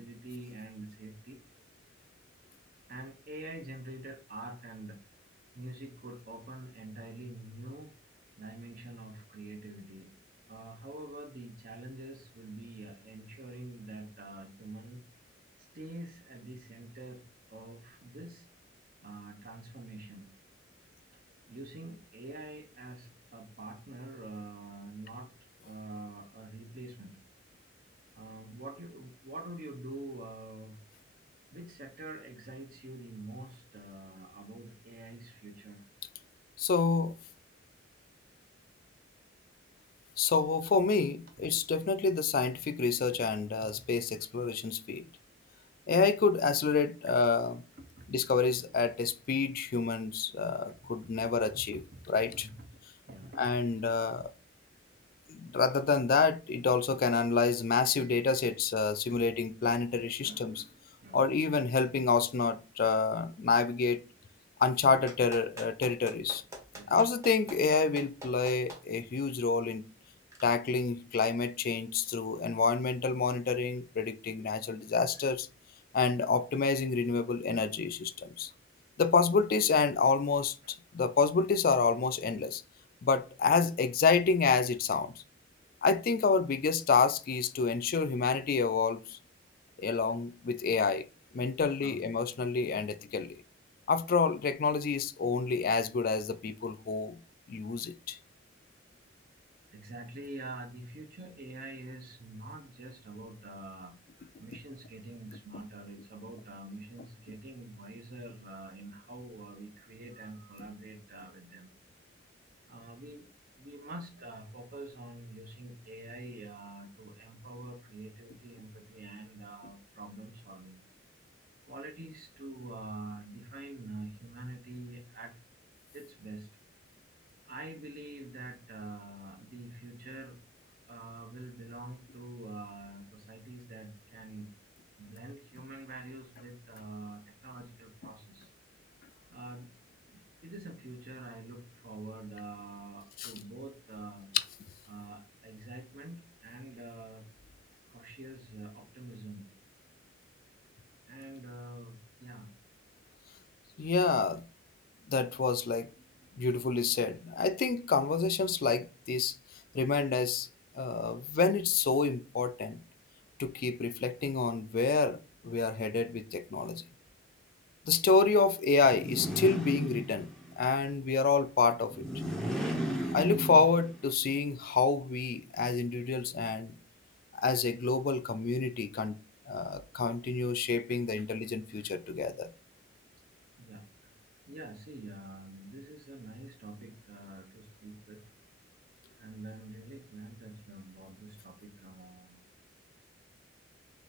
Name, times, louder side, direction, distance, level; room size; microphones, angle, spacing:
voice 1, 0.0-1.4 2.9-5.0 5.5-7.9 8.4-10.1 10.5-15.0 15.7-18.5 19.0-20.3 21.5-25.4 25.7-27.2 28.1-30.8 31.5-35.8 43.6-43.8 48.0-48.1 50.7-50.8 51.1-51.2 51.7-52.7 53.1-53.4 57.8-58.5 59.1-59.3 60.2-61.2 66.7-67.0 91.8-92.0 99.7-104.0 104.4-111.7 112.6-113.3 113.6-120.8 121.6-125.4 125.9-126.5 127.5-130.4 130.9-134.5 135.0-138.5 139.3-139.7 140.1-144.3 144.9-147.3 147.9-149.5 151.1-152.5 156.0-156.1 156.3-157.0 181.2-181.3 181.7-182.0 183.6-184.1 184.5-188.2 189.2-192.6, right 2 dB, 50° right, 0.9 m, -46 dB
voice 2, 36.6-37.1 40.2-45.1 45.9-47.6 48.1-51.8 52.1-52.5 53.4-54.3 55.3-60.6 61.1-64.0 64.6-66.4 66.9-69.8 70.4-75.5 75.9-78.5 79.0-82.6 83.0-85.1 85.8-89.2 89.8-91.0 91.3-93.3 93.9-97.2 97.5-98.2 143.2-143.3 153.8-154.4 155.1-155.9 156.3-159.4 159.7-160.5 160.7-162.8 163.4-165.2 165.4-166.8 167.8-170.3 170.6-171.9 173.1-176.7 177.3-179.2 179.5-182.5, left 5 dB, 50° left, 0.4 m, -28 dB
Clapping, 65.1-68.8 70.3-70.4, right 1 dB, 15° right, 0.9 m, -43 dB
sound 1, 168.8-170.5 171.9-174.1, equal, 5° left, 0.6 m, -35 dB
3.3 x 3.1 x 4.0 m
head